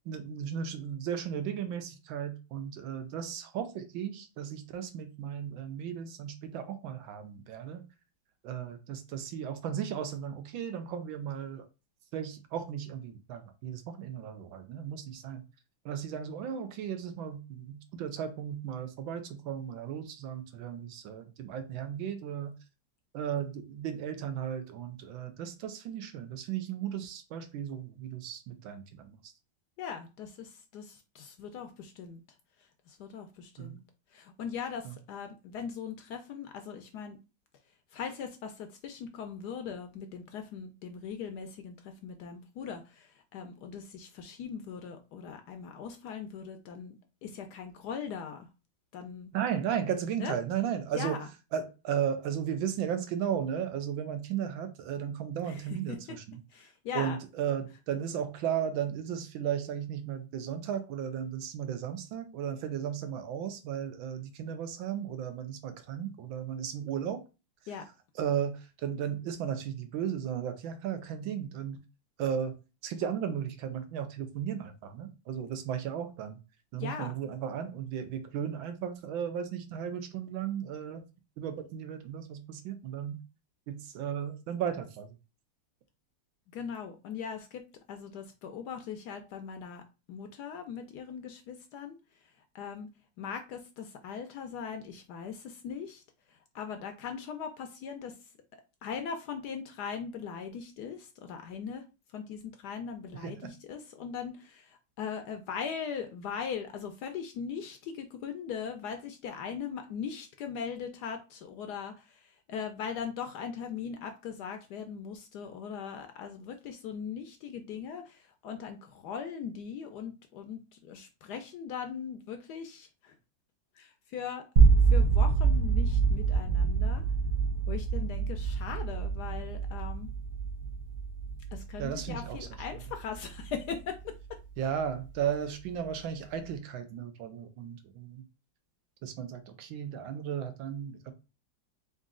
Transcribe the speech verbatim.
eine, eine sehr schöne Regelmäßigkeit und äh, das hoffe ich, dass ich das mit meinen äh, Mädels dann später auch mal haben werde, äh, dass, dass sie auch von sich aus dann sagen, okay, dann kommen wir mal, vielleicht auch nicht irgendwie sagen, jedes Wochenende oder so halt, ne? Muss nicht sein. Und dass sie sagen so, oh ja, okay, jetzt ist mal ein guter Zeitpunkt, mal vorbeizukommen, mal Hallo zu sagen, zu hören, wie es äh, dem alten Herrn geht oder äh, den Eltern halt. Und äh, das, das finde ich schön. Das finde ich ein gutes Beispiel, so wie du es mit deinen Kindern machst. Ja, das ist, das, das wird auch bestimmt. Das wird auch bestimmt. Ja. Und ja, das, ja. Äh, wenn so ein Treffen, also ich meine, falls jetzt was dazwischen kommen würde mit dem Treffen, dem regelmäßigen Treffen mit deinem Bruder, ähm, und es sich verschieben würde oder einmal ausfallen würde, dann ist ja kein Groll da. Dann, nein, nein, ganz im Gegenteil. Ne? Nein, nein. Also, ja. äh, äh, also wir wissen ja ganz genau, ne? Also wenn man Kinder hat, äh, dann kommen dauernd Termine dazwischen. Ja. Und äh, dann ist auch klar, dann ist es vielleicht, sage ich nicht mal, der Sonntag oder dann ist es mal der Samstag oder dann fällt der Samstag mal aus, weil äh, die Kinder was haben oder man ist mal krank oder man ist im Urlaub. Ja. Äh, dann, dann ist man natürlich nicht böse, sondern sagt, ja klar, kein Ding. Dann, äh, es gibt ja andere Möglichkeiten, man kann ja auch telefonieren einfach. Ne? Also das mache ich ja auch dann. Dann ja. ruft man einfach an und wir, wir klönen einfach, äh, weiß nicht, eine halbe Stunde lang äh, über Gott in die Welt und das, was passiert. Und dann geht's äh, dann weiter quasi. Genau. Und ja, es gibt, also das beobachte ich halt bei meiner Mutter mit ihren Geschwistern. Ähm, mag es das Alter sein? Ich weiß es nicht. Aber da kann schon mal passieren, dass einer von den dreien beleidigt ist oder eine von diesen dreien dann beleidigt ist und dann, äh, weil, weil, also völlig nichtige Gründe, weil sich der eine nicht gemeldet hat oder äh, weil dann doch ein Termin abgesagt werden musste oder also wirklich so nichtige Dinge und dann grollen die und, und sprechen dann wirklich für, für Wochen nicht miteinander, wo ich dann denke, schade, weil ähm, es könnte ja, ja viel so einfacher sein. Ja, da spielen dann wahrscheinlich Eitelkeiten eine Rolle und ähm, dass man sagt, okay, der andere hat dann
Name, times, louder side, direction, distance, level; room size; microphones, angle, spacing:
voice 1, 0.1-7.9 8.4-11.7 12.1-15.4 15.8-22.5 23.1-29.3 33.6-33.8 34.8-35.0 49.3-51.2 51.5-56.4 56.9-67.2 68.2-71.8 72.2-72.6 72.8-76.4 76.7-81.1 81.4-83.2 83.7-85.2 103.1-103.5 131.8-132.4 134.6-138.2 139.0-141.1, right 9 dB, 90° right, 1.4 m, -35 dB
voice 2, 29.8-32.2 32.9-33.8 34.1-37.2 37.9-47.0 47.2-48.5 48.9-49.3 50.2-50.4 50.9-51.3 55.5-56.2 56.5-57.2 67.7-67.9 76.8-77.1 86.5-89.8 90.1-92.0 92.5-92.9 93.2-96.0 96.3-98.2 98.8-101.8 102.1-123.1 123.8-124.4 124.9-127.0 127.7-130.1 131.5-134.1, left 7 dB, 70° left, 1.0 m, -40 dB
sound 1, 124.6-134.5, right 5 dB, 60° right, 1.0 m, -26 dB
4.0 x 2.6 x 3.7 m
omnidirectional pair, 2.1 m